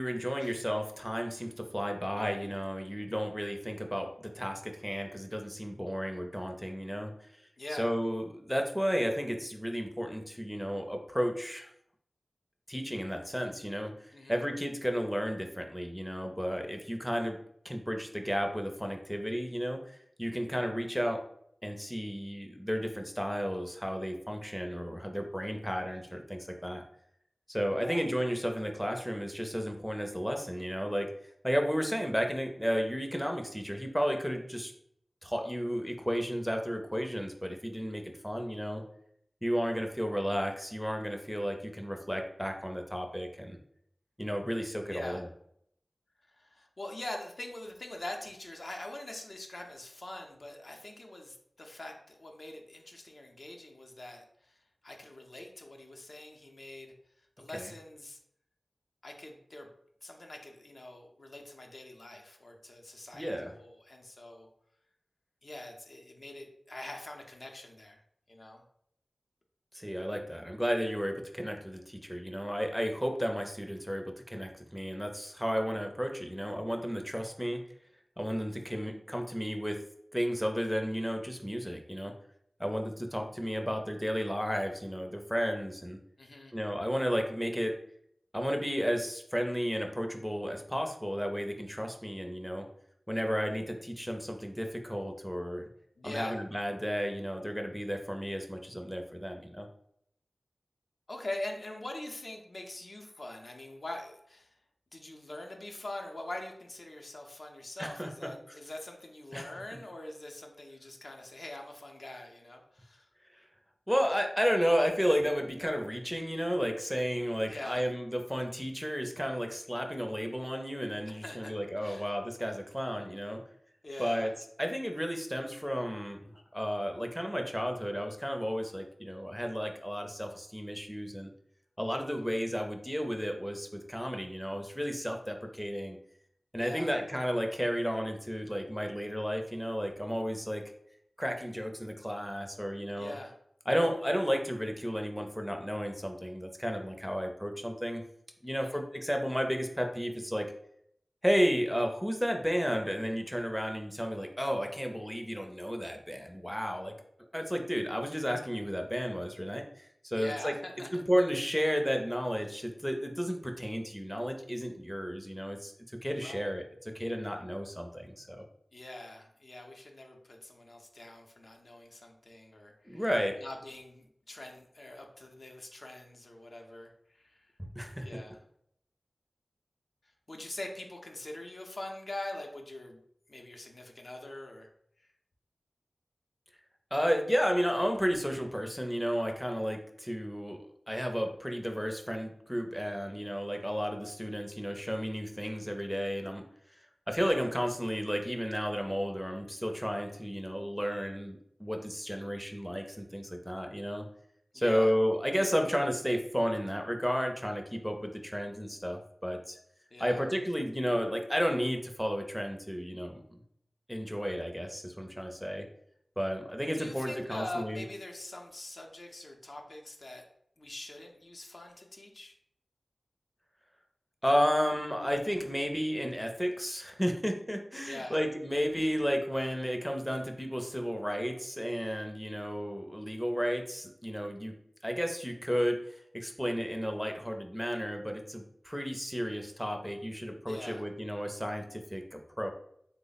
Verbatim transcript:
you're enjoying yourself, time seems to fly by, you know, you don't really think about the task at hand because it doesn't seem boring or daunting, you know? Yeah. So that's why I think it's really important to, you know, approach teaching in that sense, you know? Mhm. Every kid's gonna learn differently, you know, but if you kind of can bridge the gap with a fun activity, you know, you can kind of reach out and see their different styles, how they function, or how their brain patterns, or things like that. So I think Right. enjoying yourself in the classroom is just as important as the lesson, you know? Like like we were saying back in the, uh, your economics teacher, he probably could have just taught you equations after equations, but if he didn't make it fun, you know, you aren't going to feel relaxed. You aren't going to feel like you can reflect back on the topic and, you know, really soak it all Yeah. in. Well, yeah, the thing with the thing with that teacher is I, I wouldn't necessarily describe it as fun, but I think it was the fact that what made it interesting or engaging was that I could relate to what he was saying. He made the Okay. lessons I could they're something I could, you know, relate to my daily life or to society as a Yeah. whole. And so yeah, it's, it, it made it I had found a connection there, you know? See, I like that. I'm glad that you were able to connect with the teacher. You know, I, I hope that my students are able to connect with me, and that's how I want to approach it. You know, I want them to trust me. I want them to com- come to me with things other than, you know, just music. You know, I want them to talk to me about their daily lives, you know, their friends. And, Mhm. you know, I want to like make it, I want to be as friendly and approachable as possible. That way they can trust me. And, you know, whenever I need to teach them something difficult or I'm having Yeah. a bad day, you know, they're gonna be there for me as much as I'm there for them, you know? Okay, and and what do you think makes you fun? I mean, why did you learn to be fun, or wh- why do you consider yourself fun yourself? Is that is that something you learn, or is this something you just kind of say, "Hey, I'm a fun guy," you know? Well, I I don't know, I feel like that would be kind of reaching, you know, like saying like, "I Yeah. am the fun teacher" is kinda like slapping a label on you, and then you're just gonna be like, "Oh, wow, this guy's a clown," you know? Yeah. But I think it really stems from, uh, like, kind of my childhood. I was kind of always like, you know, I had, like, a lot of self-esteem issues, and a lot of the ways I would deal with it was with comedy, you know? I was really self-deprecating, and I think Yeah. that kinda, like, carried on into, like, my later life, you know? Like, I'm always, like, cracking jokes in the class or, you know, Yeah. I don't I don't like to ridicule anyone for not knowing something. That's kind of like how I approach something. You know, Mhm. for example, my biggest pet peeve is like, "Hey, uh, who's that band?" And then you turn around and you tell me like, "Oh, I can't believe you don't know that band. Wow." Like, it's like, dude, I was just asking you who that band was, right? So it's Yeah. like it's important to share that knowledge. It it doesn't pertain to you. Knowledge isn't yours, you know? It's it's okay to Right. share it. It's okay to not know something. So, Yeah. Yeah, we should never put someone else down for not knowing something or right. not being trend or up to the latest trends or whatever. Yeah. Would you say people consider you a fun guy? Like, would your maybe your significant other or Uh, yeah, I mean, I'm a pretty social person, you know, I kind of like to, I have a pretty diverse friend group and, you know, like a lot of the students, you know, show me new things every day. And I'm, I feel like I'm constantly, like, even now that I'm older, I'm still trying to, you know, learn what this generation likes and things like that, you know? Yeah, So I guess I'm trying to stay fun in that regard, trying to keep up with the trends and stuff. But I yeah. particularly, you know, like, I don't need to follow a trend to, you know, enjoy it, I guess is what I'm trying to say. But I think it's Do you important to think uh, maybe constantly. there's some subjects or topics that we shouldn't use fun to teach? Um, I think maybe in ethics, Yeah, like maybe like when it comes down to people's civil rights and, you know, legal rights, you know, you, I guess you could explain it in a lighthearted manner, but it's a pretty serious topic. You should approach it yeah. with, you know, a scientific approach.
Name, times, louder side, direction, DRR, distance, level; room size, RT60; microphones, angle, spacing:
voice 1, 0.0-7.1 7.8-11.7 12.7-13.9 14.3-17.4 17.6-21.2 21.6-26.8 27.5-31.1 31.4-34.7 35.2-38.8 39.4-43.6 44.2-45.3 57.5-57.7 63.1-63.5 69.7-77.6 78.2-79.8 80.1-82.1 82.6-86.0 86.5-87.7 88.3-92.7 93.1-95.6 96.0-99.7 107.8-108.3 109.3-109.5 113.9-123.4 124.0-124.3 124.6-131.3 131.8-136.0 136.5-140.6 141.2-143.2 143.7-148.0 148.4-150.5 151.2-156.9 157.3-160.5 160.9-165.7 166.0-166.7 166.9-168.4 172.8-173.3 177.8-178.1 186.9-190.6 190.9-196.4 197.1-204.1 204.5-209.6 210.0-213.4 213.9-215.7 216.2-217.8 224.2-234.5 234.8-242.5, equal, 5° left, 3 dB, 0.4 m, -32 dB
voice 2, 7.6-7.9 14.1-14.4 27.7-28.0 44.9-45.2 46.3-56.9 57.4-58.2 59.0-59.7 60.0-64.5 65.4-68.0 68.3-68.6 86.2-86.5 96.0-96.4 101.1-104.5 104.9-113.1 117.5-117.9 121.1-122.1 123.8-124.3 136.6-136.9 143.0-143.3 148.4-148.8 160.1-161.0 166.2-166.5 168.7-173.0 173.4-177.5 178.0-178.4 180.3-183.0 183.3-184.7 185.0-185.1 204.5-204.9 209.9-210.3 216.6-220.2 220.6-222.3 227.9-228.2 240.5-240.8, left 1 dB, 60° left, 2 dB, 0.5 m, -44 dB
3.3 x 2.0 x 3.9 m, 0.70 s
wide cardioid pair, 55°, 0 cm